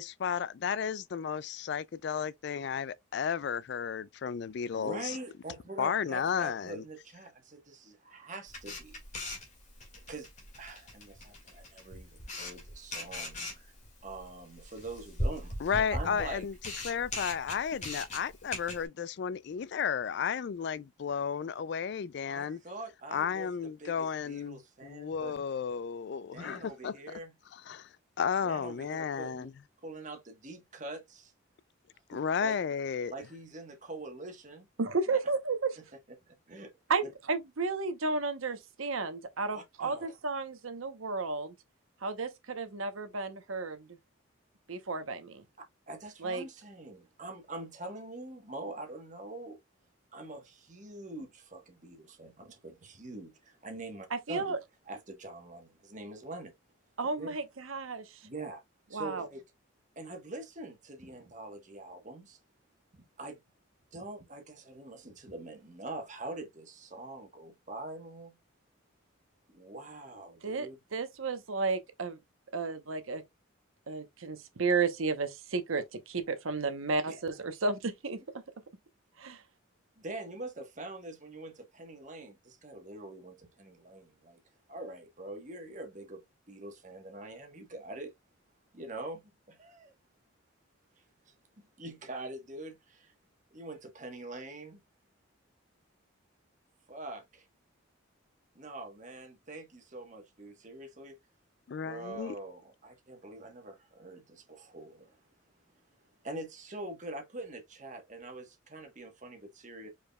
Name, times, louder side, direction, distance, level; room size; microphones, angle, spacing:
voice 1, 0.0-5.2 5.8-6.8 15.6-16.5 16.8-22.6 23.1-27.0 27.7-27.9 28.2-29.5 32.1-33.1 101.7-102.3, left 7 dB, 55° left, 0.3 m, -33 dB
voice 2, 4.7-9.0 10.1-10.3 10.5-13.7 14.0-15.5 15.9-16.5 22.3-25.4 26.3-27.3 28.4-29.5 29.8-31.3 32.1-32.6 33.1-34.7 35.1-35.2 35.8-35.9 36.3-36.7 39.5-40.1 45.9-49.6 50.1-54.6 54.9-56.5 57.2-57.4 58.2-58.6 58.9-59.4 59.9-62.4 62.9-63.4 63.9-68.4 69.5-70.8 77.1-77.2 80.0-84.4 84.7-88.1 88.7-89.9 91.2-91.3 91.8-93.1 93.5-94.8 96.9-97.5 98.5-101.2 101.8-105.2 106.2-109.9, right 2 dB, 35° right, 1.2 m, -44 dB
Camera, 8.5-18.9, left 1 dB, 35° left, 2.0 m, -39 dB
voice 3, 34.8-35.8 36.9-41.5 42.0-43.9 44.7-45.4 46.2-46.4 54.1-54.6 57.0-58.2 58.9-59.3 70.4-72.2 72.5-73.2 73.9-78.2 79.2-79.4, right 4 dB, 85° right, 0.9 m, -33 dB
4.8 x 4.7 x 2.3 m
head